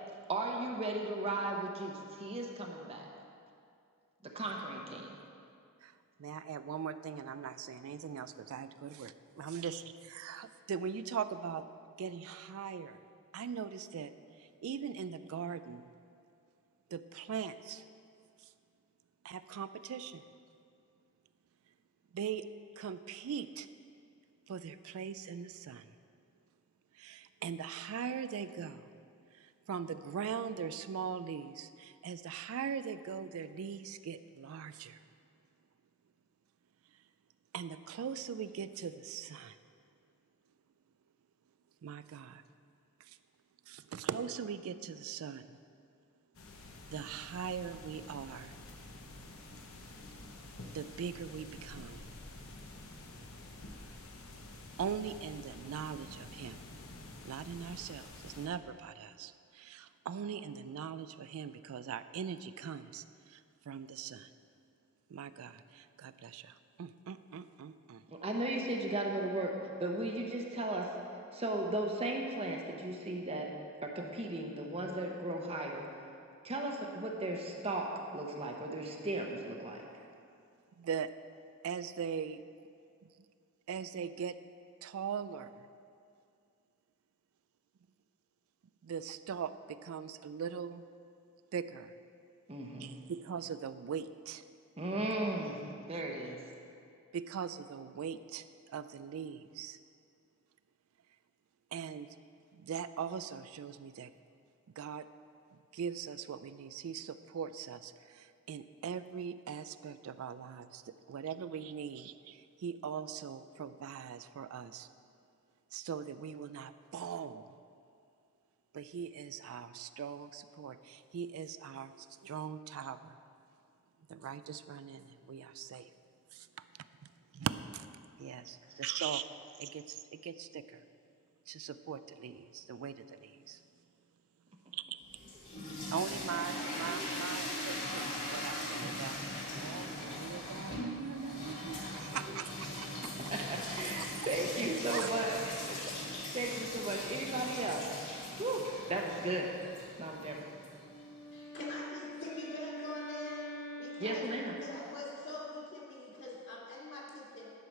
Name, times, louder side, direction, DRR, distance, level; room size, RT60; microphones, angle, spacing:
voice 1, 0.3-3.1 4.2-5.1 68.1-70.9 71.3-73.5 73.8-75.9 76.4-79.8 92.5-93.0 94.8-96.4 143.2-147.9 148.4-149.5 150.0-150.5 154.0-154.5, right 2 dB, 30° right, 1 dB, 0.8 m, -36 dB
voice 2, 6.2-11.6 12.0-13.0 13.3-14.1 14.4-15.9 16.9-17.8 18.4-18.5 19.2-20.2 22.1-22.5 22.8-23.7 24.5-25.9 27.0-28.9 29.3-35.0 37.5-39.6 41.8-42.4 43.0-43.2 43.7-45.6 46.9-48.6 50.7-52.0 54.8-56.6 57.2-64.3 65.1-68.0 80.8-81.1 81.6-82.7 83.0-83.1 83.7-84.4 84.8-85.7 88.8-90.8 91.5-91.9 92.8-94.4 95.9-96.0 97.1-99.8 101.7-102.1 102.5-104.1 104.8-105.1 105.7-114.9 115.7-117.5 118.7-123.2 124.1-125.9 126.3-126.5 127.0-127.9 128.2-129.3 129.6-130.8 131.5-133.6 134.7-134.8 135.9-139.2 139.5-143.1 144.0-144.1 144.9-145.1, right 7 dB, 80° right, 13 dB, 0.4 m, -41 dB
sound 1, 46.3-58.5, left 2 dB, 75° left, 0.9 m, -50 dB
sound 2, 135.1-151.1, left 1 dB, 35° left, 2.0 m, -40 dB
Wind instrument woodwind instrument, 150.7-155.3, left 1 dB, 15° left, 0.9 m, -46 dB
voice 3, 151.3-153.5 153.8-154.3 154.6-157.5, left 2 dB, 55° left, -5 dB, 2.4 m, -44 dB
11.0 x 4.8 x 6.4 m, 2.4 s
head